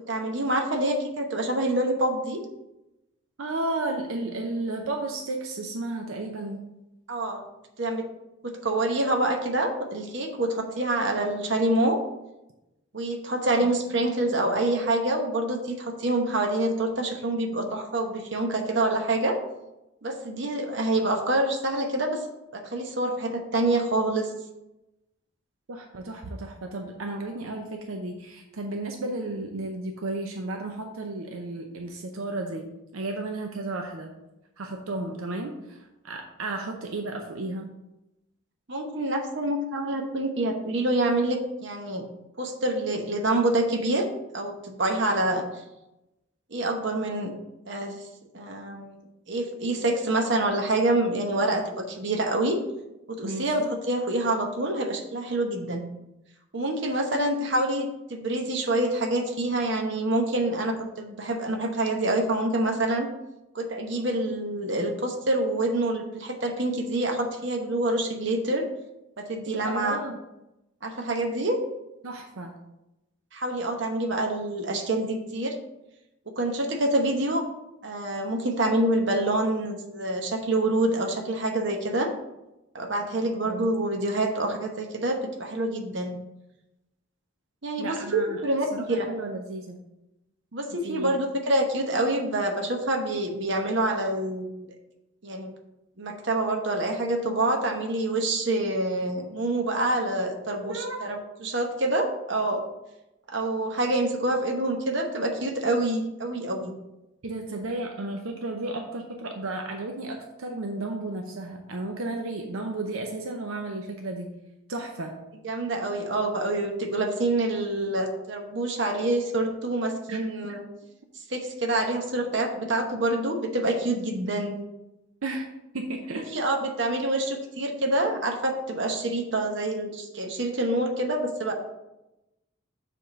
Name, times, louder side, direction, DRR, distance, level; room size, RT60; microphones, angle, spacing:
voice 1, 0.0-2.4 7.1-7.4 7.8-8.1 8.4-12.0 12.9-19.4 20.0-22.3 22.5-24.3 38.7-42.0 42.4-44.1 44.3-45.6 46.5-47.3 47.7-48.0 48.3-52.6 53.1-55.8 56.5-63.1 63.5-68.6 69.2-70.0 70.8-71.6 73.3-75.6 76.3-77.4 77.8-82.1 82.7-86.2 87.6-89.1 90.5-94.7 95.2-95.5 96.0-102.6 103.3-106.7 115.4-120.6 121.3-124.6 126.3-131.5, right 1 dB, 55° right, 3 dB, 1.0 m, -26 dB
voice 2, 3.4-6.7 13.6-13.7 25.7-34.1 34.6-37.7 53.2-53.8 69.5-70.2 72.0-72.5 83.5-83.7 87.8-88.4 88.7-89.8 90.7-91.1 100.6-101.0 107.2-114.3 114.7-115.2 120.1-120.2 125.2-126.4, right 2 dB, 80° right, 3 dB, 0.7 m, -33 dB
6.9 x 3.6 x 6.0 m, 0.93 s
head